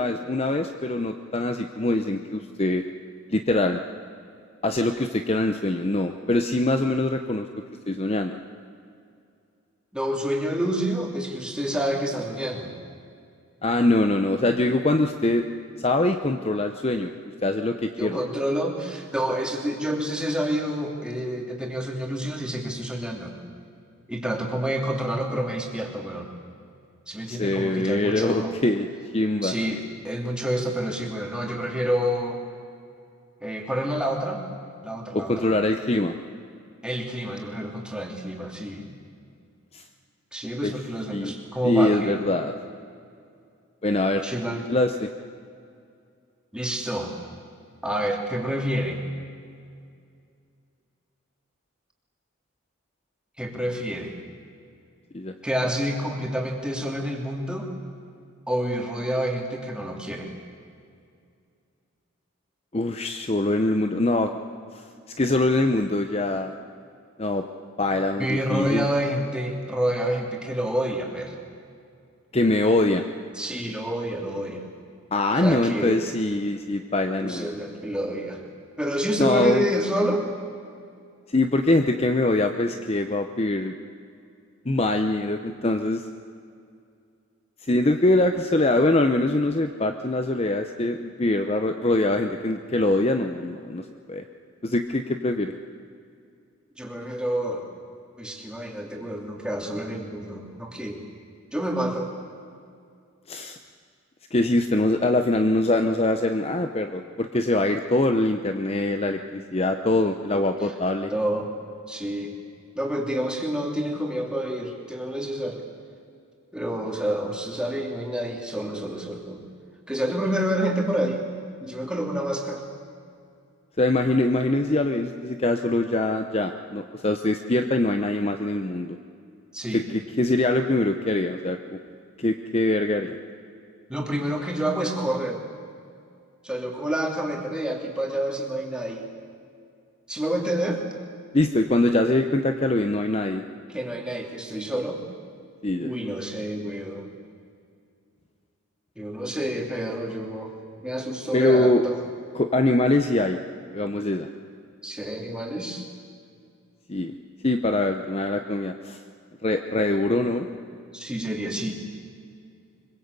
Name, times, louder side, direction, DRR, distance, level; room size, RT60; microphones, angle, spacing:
voice 1, 0.0-2.8 3.3-3.8 4.6-7.5 7.9-8.4 13.6-15.5 15.8-17.1 17.4-18.2 27.3-28.9 29.1-29.5 35.1-36.1 39.7-39.8 40.6-40.7 41.1-41.3 41.6-42.5 43.8-44.2 44.7-45.1 55.1-55.3 62.7-64.3 65.2-66.5 67.2-67.4 67.8-68.9 72.3-73.0 75.1-77.5 79.2-79.7 81.3-83.7 84.7-86.1 87.7-94.2 94.6-95.5 103.3-103.6 104.3-111.1 123.8-129.0 129.7-131.8 132.2-133.2 141.3-143.4 145.6-145.9 151.3-151.8 152.3-153.4 153.7-154.3 156.9-157.1 157.4-159.0 159.4-160.5, left 2 dB, 30° left, 7 dB, 0.8 m, -23 dB
voice 2, 9.9-12.7 18.0-23.3 24.1-26.3 27.1-28.5 29.4-32.4 33.4-34.5 34.8-35.5 36.8-38.9 40.3-42.2 44.2-44.6 46.5-47.1 47.8-49.0 53.4-54.2 55.4-57.7 58.5-60.3 68.2-71.3 73.3-74.6 75.4-76.0 77.2-78.4 78.8-80.3 96.8-97.6 98.2-101.0 101.5-102.1 111.1-111.5 111.9-112.3 112.7-115.6 116.5-119.4 119.9-121.2 121.6-122.6 129.5-129.8 133.9-135.4 136.4-139.0 140.1-140.8 143.7-145.0 145.8-147.1 149.0-150.5 150.8-152.0 154.8-155.9 160.9-161.7, equal, 5° right, 0 dB, 3.0 m, -28 dB
24.5 x 23.0 x 8.2 m, 2.4 s
head